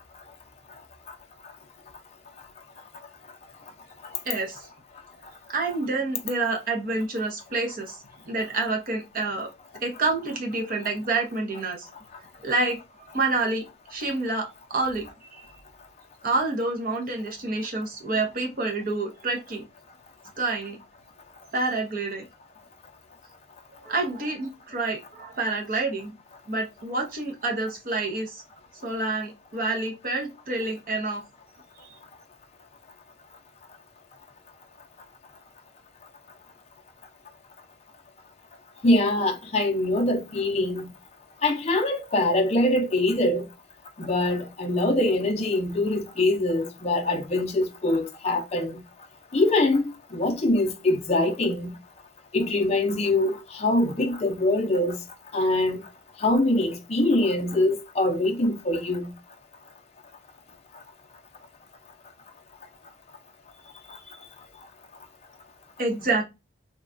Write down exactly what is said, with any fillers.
Yes, and then there are adventurous places that awaken uh, a completely different excitement in us, like Manali, Shimla, Oli. All those mountain destinations where people do trekking, skiing, paragliding. I did try paragliding, but watching others fly is Solang Valley felt thrilling enough. Yeah, I know the feeling. I haven't paraglided either, but I love the energy in tourist places where adventure sports happen. Even watching is exciting. It reminds you how big the world is and how many experiences are waiting for you. Exact.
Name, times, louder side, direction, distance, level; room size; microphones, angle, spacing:
voice 1, 4.2-4.7 5.5-9.5 9.8-11.9 12.4-12.8 13.1-13.6 13.9-15.1 15.3-15.5 16.2-19.6 20.4-20.8 21.5-22.2 23.8-26.1 26.5-28.4 28.8-31.2 31.8-31.9 65.8-66.2, right 3 dB, 45° right, 0.7 m, -28 dB
voice 2, 38.8-40.9 41.4-43.5 44.0-48.8 49.3-51.7 52.3-55.0 55.3-55.8 56.2-59.1, left 2 dB, 30° left, 0.5 m, -23 dB
3.0 x 2.2 x 2.5 m
head